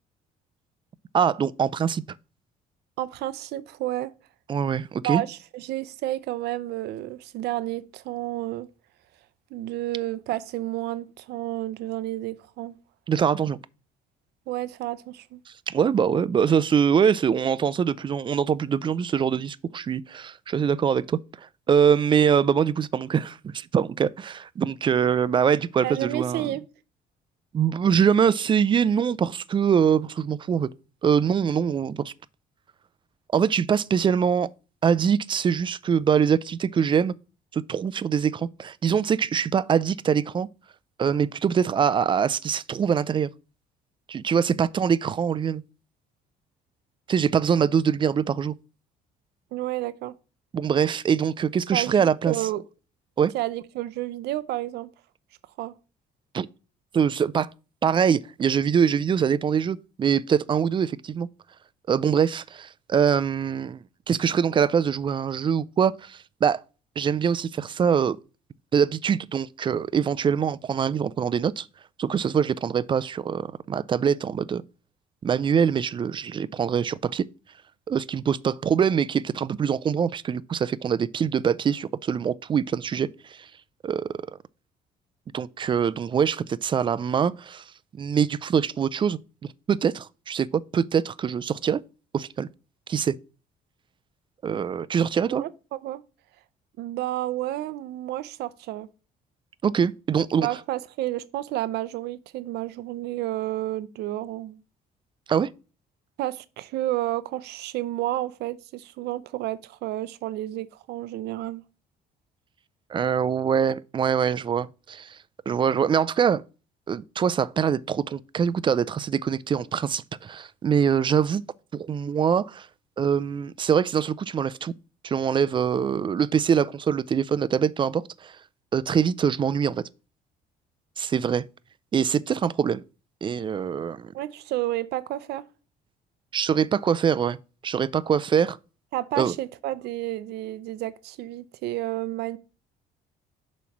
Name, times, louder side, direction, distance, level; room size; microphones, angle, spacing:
voice 1, 1.1-2.0 4.5-5.2 13.1-13.6 15.7-21.2 21.7-26.5 27.5-30.7 31.0-32.1 33.3-34.5 34.8-37.1 37.5-40.5 41.0-43.3 44.1-45.6 47.1-48.5 50.5-52.5 53.2-53.3 56.3-56.5 56.9-57.5 57.8-61.3 61.9-66.6 67.0-68.2 68.7-71.7 72.0-74.6 75.2-77.2 77.9-83.5 83.8-84.1 85.3-87.6 88.0-89.2 89.7-91.8 92.1-92.5 92.9-93.1 94.4-95.4 99.6-100.5 105.3-105.5 112.9-115.2 115.5-116.4 116.9-121.4 121.7-122.7 123.0-124.7 125.0-128.3 128.7-129.8 131.0-131.4 131.9-132.8 133.2-134.1 136.3-137.4 137.6-138.6 139.2-139.3, right 7 dB, 30° right, 0.3 m, -23 dB
voice 2, 3.0-4.1 5.0-8.7 9.5-12.8 14.5-15.4 25.8-26.6 49.5-50.1 51.7-52.6 53.3-54.9 55.6-55.7 95.3-96.0 96.8-98.9 100.4-104.6 106.2-111.6 134.1-135.4 138.9-142.4, right 15 dB, 75° right, 0.6 m, -31 dB
7.1 x 3.1 x 5.9 m
cardioid pair, 110°, 17 cm